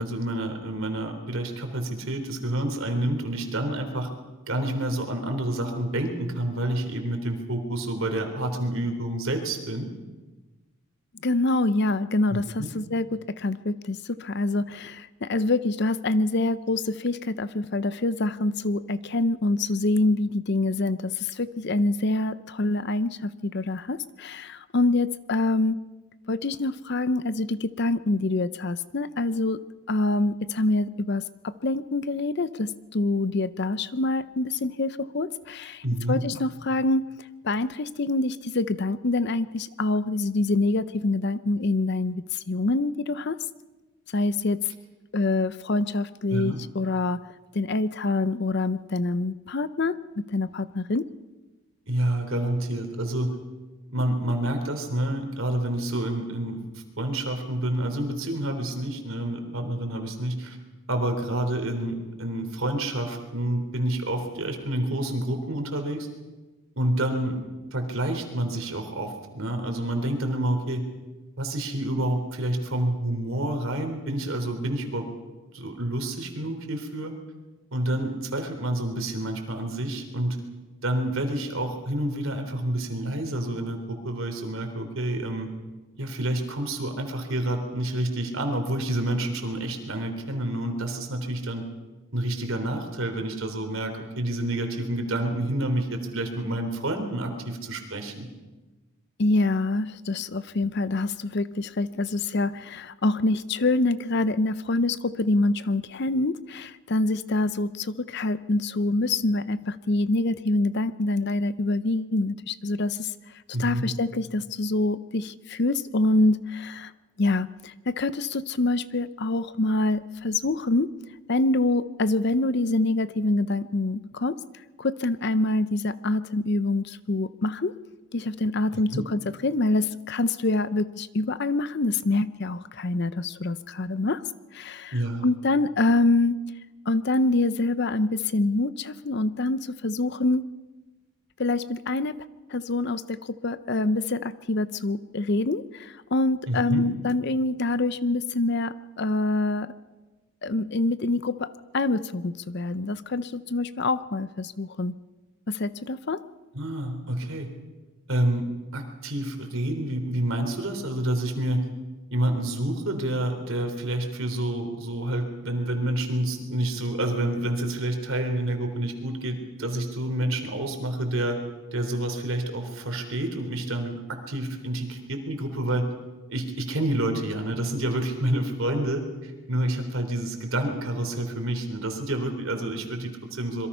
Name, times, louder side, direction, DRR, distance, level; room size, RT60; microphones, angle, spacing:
voice 1, 0.0-4.1 4.5-9.9 12.3-12.7 35.8-36.2 46.3-46.6 51.9-53.3 53.9-60.6 60.9-66.1 66.8-67.4 67.7-70.8 71.4-75.1 75.5-77.1 77.7-80.4 80.8-85.5 86.0-91.6 92.1-98.3 113.5-113.9 128.9-129.0 134.9-135.2 146.5-146.9 156.5-157.5 158.1-158.5 158.7-161.7 162.1-171.4 171.7-175.9 176.3-183.7, right 1 dB, 70° right, 4 dB, 3.6 m, -28 dB
voice 2, 11.2-25.8 26.3-29.6 29.9-37.0 37.4-43.4 44.1-44.6 45.1-47.3 47.5-51.0 99.2-113.1 113.6-116.9 117.2-120.9 121.3-124.4 124.8-127.7 128.1-134.2 134.5-136.4 136.9-140.5 141.4-142.1 142.5-149.7 150.4-155.0 155.5-156.2, left 2 dB, 50° left, 15 dB, 0.6 m, -26 dB
26.0 x 22.5 x 5.6 m, 1.2 s
head